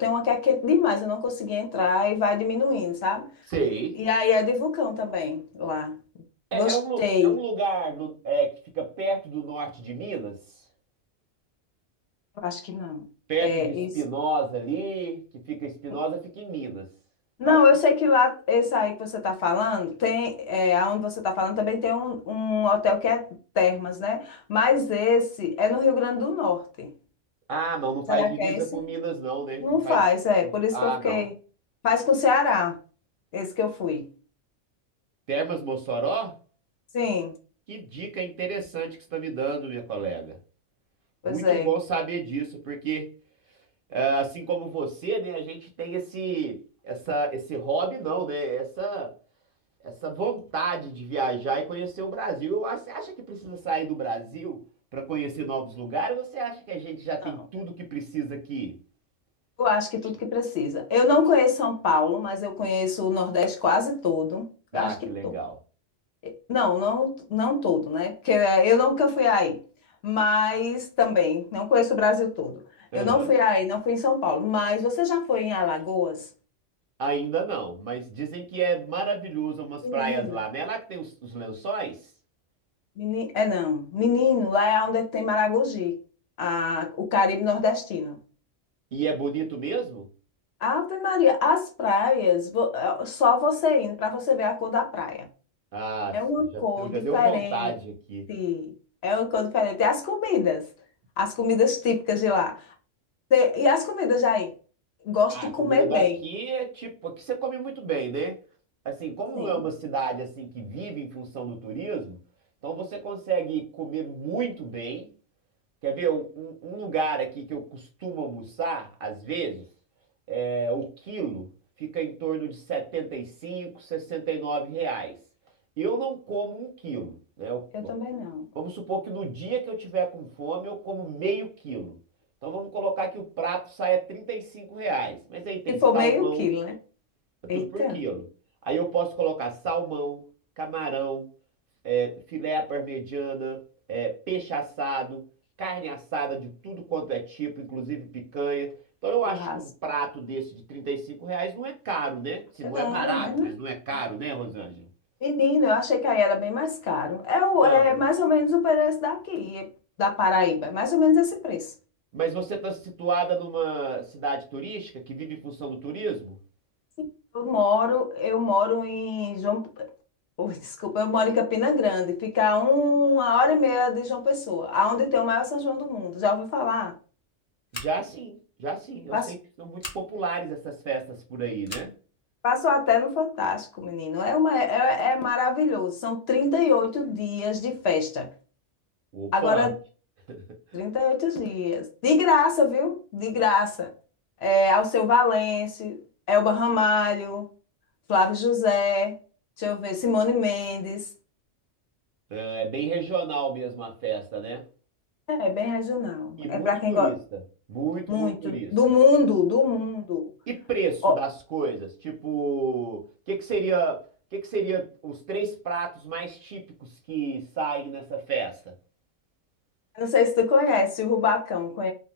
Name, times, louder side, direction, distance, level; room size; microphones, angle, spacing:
voice 1, 0.0-3.3 4.0-6.0 6.5-7.4 12.4-13.1 13.4-13.9 15.9-16.0 17.4-23.3 23.6-26.9 28.1-28.6 29.6-31.3 31.8-32.8 33.3-34.1 36.9-37.3 41.2-41.7 57.2-57.3 59.6-64.4 64.7-65.3 66.2-69.6 70.0-72.6 72.9-76.2 79.8-80.4 83.0-86.0 86.4-88.2 90.6-95.3 96.1-97.7 98.3-98.7 99.0-100.7 101.2-102.6 103.3-104.5 105.0-106.2 109.3-109.6 127.7-128.5 135.7-136.7 137.5-138.0 149.4-149.6 152.6-153.5 155.2-159.7 160.0-161.7 167.0-167.1 167.3-169.9 170.4-176.9 179.1-179.3 182.4-188.3 189.3-189.7 190.7-193.9 194.4-196.0 196.3-197.5 198.1-199.1 199.6-201.0 205.3-207.1 208.1-210.3 211.0-211.2 219.9-221.9, left 5 dB, 70° left, 0.8 m, -23 dB
voice 2, 3.5-4.0 6.5-10.4 13.3-15.2 15.5-16.9 17.4-17.6 27.5-30.0 30.7-31.2 35.3-36.3 37.7-40.4 41.3-43.1 43.9-49.1 49.8-54.6 54.9-58.8 64.7-65.6 72.9-73.3 77.0-82.0 88.9-90.1 95.7-96.2 96.5-98.3 105.3-108.4 108.9-112.2 112.6-115.1 115.8-119.6 120.3-121.5 121.8-125.2 125.8-127.9 128.5-131.9 132.4-136.5 137.5-138.2 138.6-140.2 140.6-141.3 141.8-143.6 143.9-145.2 145.6-148.7 149.0-154.9 157.6-157.9 162.1-166.4 177.7-181.9 189.1-189.7 190.3-190.4 190.7-190.9 202.3-204.6 206.4-207.4 207.7-208.7 210.5-214.0 214.3-218.6, right 5 dB, 60° right, 0.6 m, -30 dB
Scissors, 177.7-178.2 179.8-180.0 181.6-181.9, left 2 dB, 35° left, 0.4 m, -38 dB
2.2 x 2.2 x 2.9 m
omnidirectional pair, 1.2 m